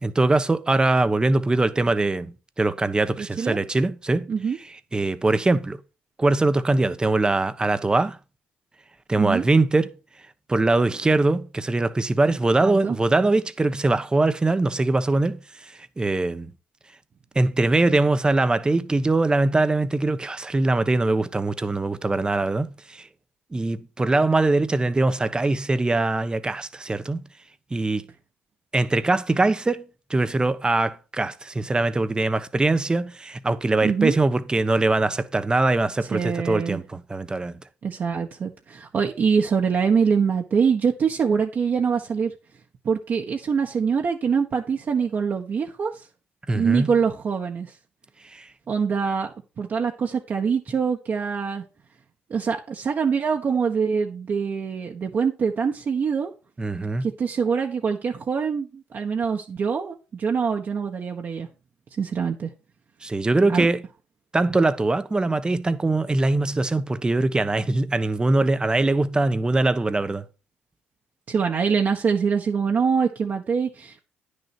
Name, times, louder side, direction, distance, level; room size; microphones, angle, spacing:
voice 1, 0.0-4.3 4.9-5.8 6.2-8.2 9.1-9.9 10.5-15.4 15.6-16.5 17.3-23.1 23.5-27.2 27.7-28.0 28.7-29.8 30.1-37.5 46.5-46.9 48.3-48.5 56.6-57.1 63.0-63.8 64.3-70.2, right 2 dB, 20° right, 1.0 m, -22 dB
voice 2, 3.2-3.6 4.3-4.6 9.2-9.4 12.6-13.0 33.8-34.1 36.1-36.8 37.8-42.3 42.8-46.0 46.5-47.8 48.7-49.3 49.6-51.6 52.3-56.3 57.0-61.5 62.0-62.5 63.5-63.7 71.3-74.0, right 6 dB, 50° right, 1.4 m, -24 dB
9.8 x 6.5 x 4.5 m
cardioid pair, 85°, 4 cm